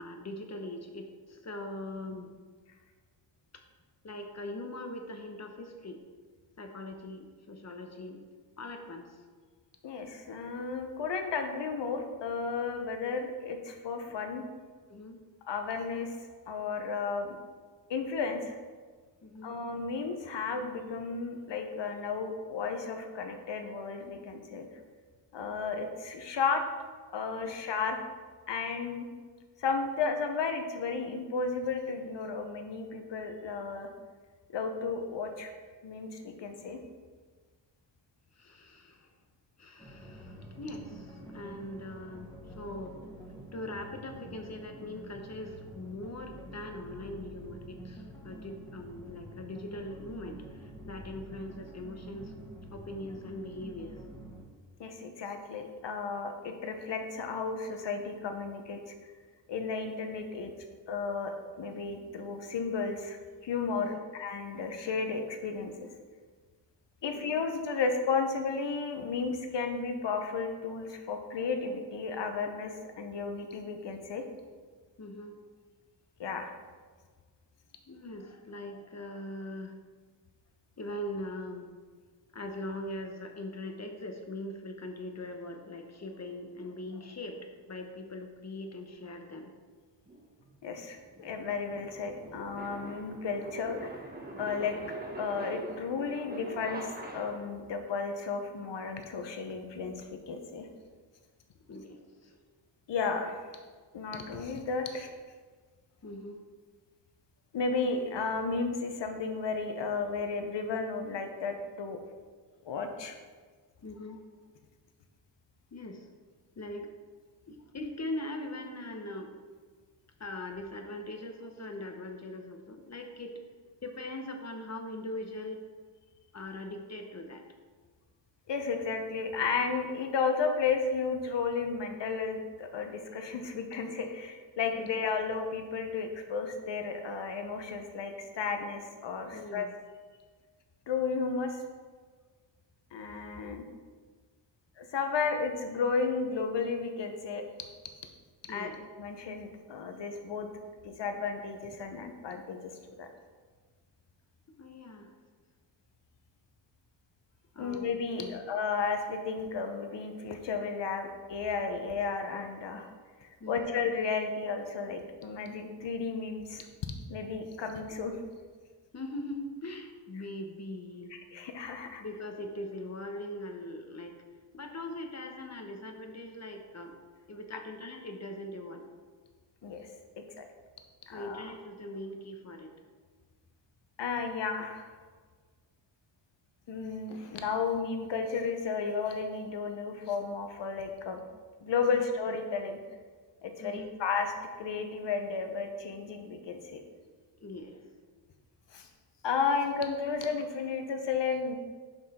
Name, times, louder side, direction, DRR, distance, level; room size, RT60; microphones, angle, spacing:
voice 1, 0.0-2.4 4.0-6.0 6.6-8.2 8.6-9.2 14.9-15.2 19.2-19.5 27.4-27.6 38.3-39.1 39.6-43.1 43.5-52.4 52.7-54.0 63.7-64.0 67.1-67.3 75.0-75.4 77.9-79.8 80.8-81.7 82.3-89.5 101.7-102.4 106.0-106.4 113.8-114.2 115.7-116.1 116.6-116.9 117.5-119.4 120.2-123.3 123.8-125.6 126.3-127.4 134.7-134.9 139.3-139.8 148.5-148.8 154.6-155.1 157.5-157.8 158.1-158.4 163.4-163.7 168.9-171.1 172.0-174.1 174.5-177.0 177.3-178.8 181.1-182.7 191.9-192.0 193.6-193.9 197.4-197.8, left 1 dB, 35° left, 4 dB, 1.0 m, -41 dB
voice 2, 9.8-14.4 15.5-16.2 16.5-17.4 17.9-18.6 19.4-24.7 25.3-26.6 27.1-28.0 28.5-29.1 29.6-33.9 34.5-35.5 35.8-36.8 54.8-58.8 59.5-60.5 60.9-65.9 67.0-74.2 76.2-76.5 90.6-94.0 94.4-94.8 95.2-100.7 102.9-103.5 103.9-105.1 107.5-112.0 112.6-113.2 128.5-139.7 140.9-141.6 142.9-143.6 144.8-147.4 148.5-148.7 149.0-150.5 150.8-152.6 153.0-153.1 157.6-162.9 163.2-166.7 167.1-168.2 171.3-172.0 179.6-179.9 180.2-180.5 181.1-181.4 184.0-184.9 186.7-191.2 191.6-192.8 193.4-194.3 194.6-196.8 198.7-198.9 199.2-201.5, left 5 dB, 65° left, 5 dB, 1.0 m, -33 dB
sound 1, 39.8-54.4, equal, 10° left, 1.5 m, -47 dB
sound 2, 90.1-97.7, right 1 dB, 20° right, 1.0 m, -44 dB
5.8 x 5.6 x 4.3 m, 1.5 s
cardioid pair, 80°, 46 cm